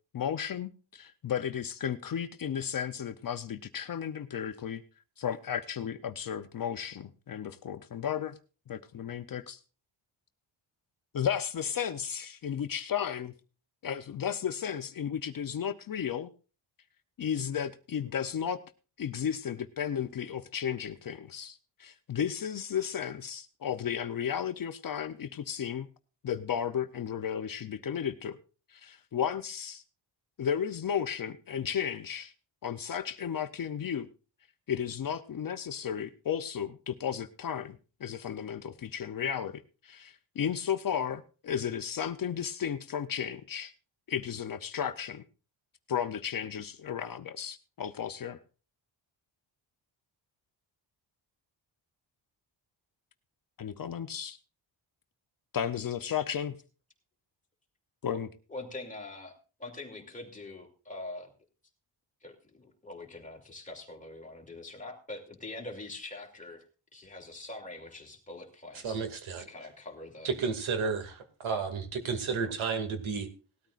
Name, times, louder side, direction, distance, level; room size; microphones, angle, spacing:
voice 1, 0.1-4.8 5.2-8.4 8.7-9.6 11.1-13.3 13.8-16.3 17.2-18.6 19.0-25.9 26.2-28.4 28.7-29.8 30.4-32.3 32.6-34.1 34.7-43.7 44.1-45.2 45.9-48.4 53.6-54.4 55.5-56.6 58.0-58.3, left 8 dB, 45° left, 0.7 m, -34 dB
voice 2, 58.5-61.3 62.2-66.6 66.9-69.0 69.4-70.3, left 2 dB, 15° left, 2.8 m, -44 dB
voice 3, 68.8-69.5 70.2-73.3, right 5 dB, 85° right, 2.4 m, -32 dB
19.0 x 13.0 x 2.5 m
wide cardioid pair, 150°, 47 cm